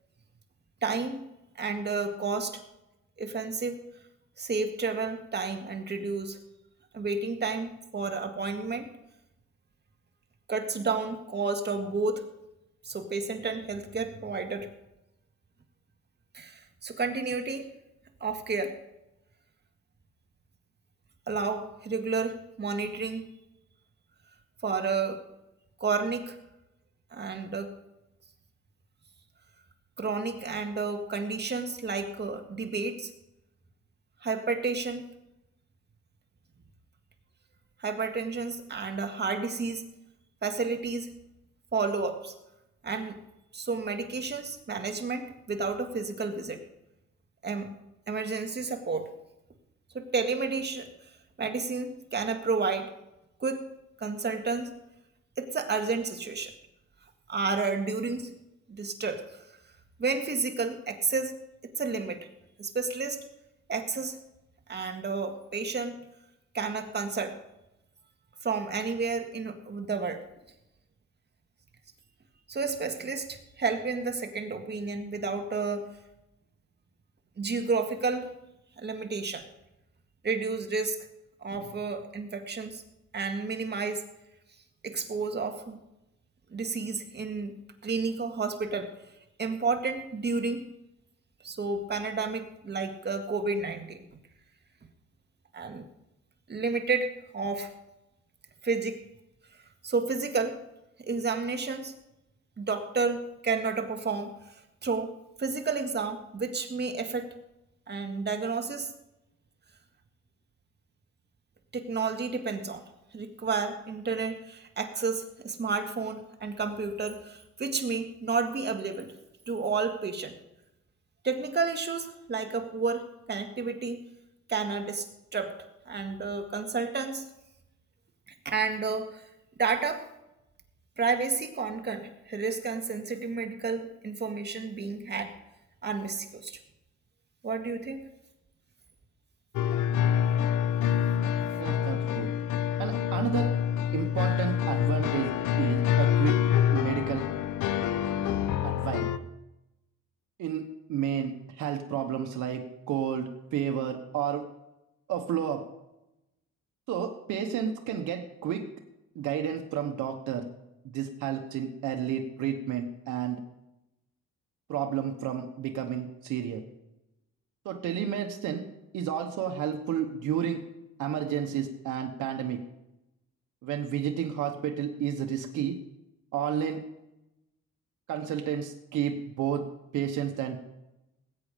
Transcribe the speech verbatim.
Time and uh, cost offensive, save travel time and reduce waiting time for appointment, cuts down cost of both so patient and healthcare provider. So continuity of care allow regular monitoring for uh, chronic and uh, chronic and uh, conditions like uh, debates, hypertension, hypertensions and uh, heart disease facilities, follow-ups, and so medications management without a physical visit, em- emergency support. So telemedicine medicine can uh, provide quick consultants. It's an urgent situation or uh, during distress. When physical access, it's a limit. Specialist access and uh, patient can uh, consult from anywhere in the world. So a specialist help in the second opinion without a geographical limitation, reduce risk of uh, infections and minimize expose of disease in clinic or hospital. Important during so pandemic like uh, COVID nineteen and limited of physic so physical examinations doctor cannot perform through physical exam which may affect and diagnosis technology depends on require internet access smartphone and computer which may not be available to all patients. Technical issues like a poor connectivity can uh, disrupt and uh, consultants and uh, data privacy concern risk and sensitive medical information being hacked or misused. What do you think? Yes, that's true. And another important advantage is a quick medical advice in main health problems like cold, fever, or a flu up. So patients can get quick guidance from doctor. This helps in early treatment and problem from becoming serious. So telemedicine is also helpful during emergencies and pandemic. When visiting hospital is risky, online consultants keep both patients and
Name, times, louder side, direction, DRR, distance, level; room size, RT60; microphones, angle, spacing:
voice 1, 0.8-1.2 1.6-2.6 3.2-3.8 4.4-6.4 6.9-8.9 10.5-12.2 12.8-14.7 16.3-17.6 18.2-18.7 21.3-23.3 24.6-25.2 25.8-26.4 27.1-27.7 30.0-33.1 34.2-35.1 37.8-39.8 40.4-41.1 41.7-42.3 42.8-43.2 43.5-46.6 47.4-47.7 48.1-49.1 49.9-50.9 51.4-52.9 53.4-53.6 54.0-54.7 55.4-56.5 57.3-58.3 58.7-59.2 60.0-61.3 61.8-62.3 62.6-63.2 63.7-64.2 64.7-65.9 66.5-67.3 68.4-70.2 72.5-75.8 77.4-78.3 78.8-79.4 80.2-81.0 81.4-82.8 83.1-84.0 84.8-85.8 86.5-87.5 87.8-88.9 89.4-90.6 91.4-94.0 95.5-95.9 96.5-97.7 98.6-99.0 99.8-100.5 101.1-101.9 102.6-104.3 104.8-105.1 105.4-107.3 107.9-108.9 111.7-112.8 113.1-119.1 119.5-120.3 121.2-123.0 123.3-124.0 124.5-125.5 125.9-127.3 128.5-129.3 129.6-130.0 131.0-135.3 135.8-136.6 137.4-138.0, right 4 dB, 35° right, 5 dB, 1.9 m, -31 dB
sound 1, 139.5-149.2, left 9 dB, 85° left, 0.8 m, -26 dB
voice 2, 141.6-142.3 142.8-143.5 143.9-146.4 146.7-147.2 148.6-149.1 150.4-154.4 155.1-155.6 156.9-158.6 159.1-160.4 160.9-163.4 164.7-166.6 167.6-168.6 168.9-170.6 171.0-172.6 173.6-175.8 176.3-176.8 178.1-179.6 179.9-180.6, right 9 dB, 80° right, 4 dB, 1.2 m, -31 dB
19.5 x 8.6 x 5.1 m, 0.91 s
cardioid pair, 90°, 30 cm